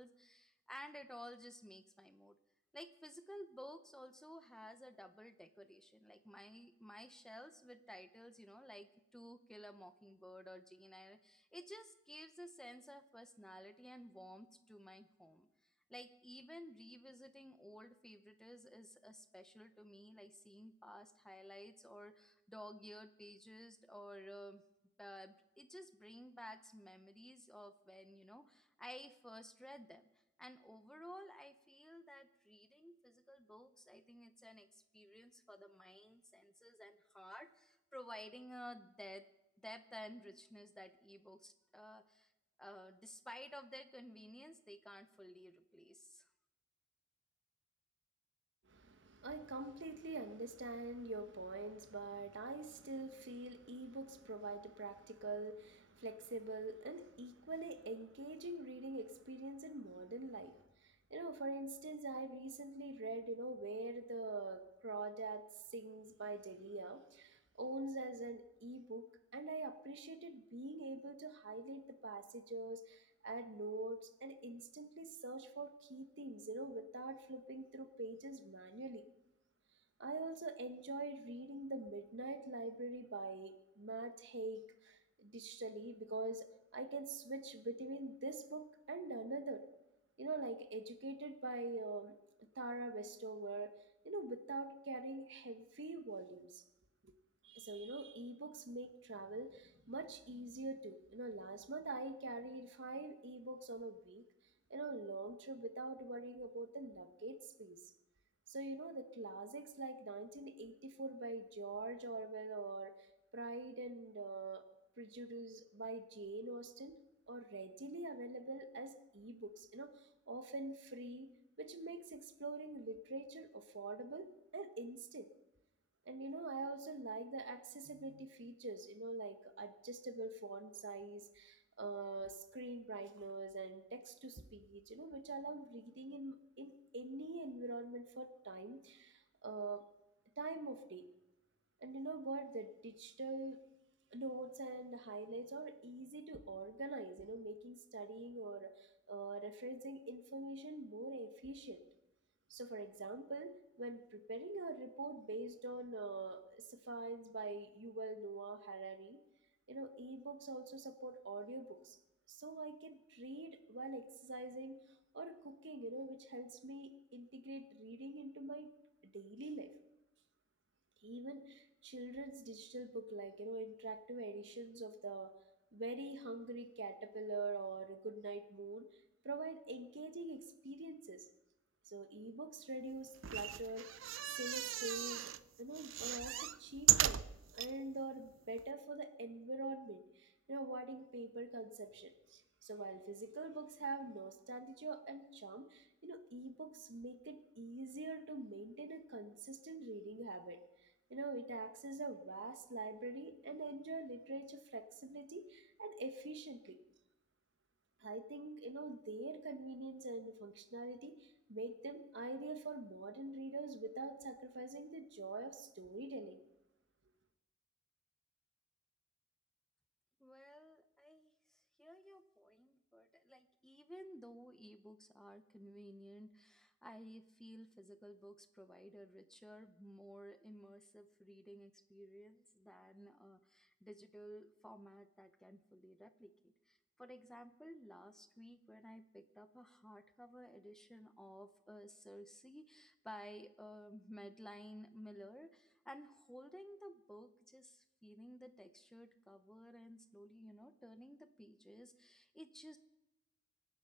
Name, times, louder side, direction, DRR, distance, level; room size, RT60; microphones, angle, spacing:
voice 1, 0.0-2.4 2.7-15.5 15.9-24.6 25.0-30.1 30.4-39.2 39.6-42.3 42.6-46.3 220.2-252.8, equal, 5° left, 10 dB, 0.7 m, -55 dB
voice 2, 48.7-60.6 61.1-65.4 65.7-69.1 69.3-79.0 80.0-89.7 90.2-92.1 92.5-93.7 94.0-96.6 97.0-97.1 97.4-104.2 104.7-107.8 108.5-112.9 113.3-114.6 115.0-116.9 117.3-121.3 121.6-125.3 126.0-139.9 140.4-141.1 141.8-143.6 144.1-151.8 152.5-159.2 159.7-162.0 162.3-164.8 165.1-168.7 169.1-169.7 171.0-175.3 175.7-178.9 179.2-181.2 181.9-185.3 185.6-187.2 187.5-200.6 201.1-206.8 208.0-216.4, right 2 dB, 65° right, 9 dB, 1.4 m, -45 dB
sound 1, 183.1-185.4 185.7-187.7 188.3-188.4 188.6-188.7, right 12 dB, 90° right, 0.6 m, -35 dB
25.0 x 9.8 x 5.7 m, 0.95 s
head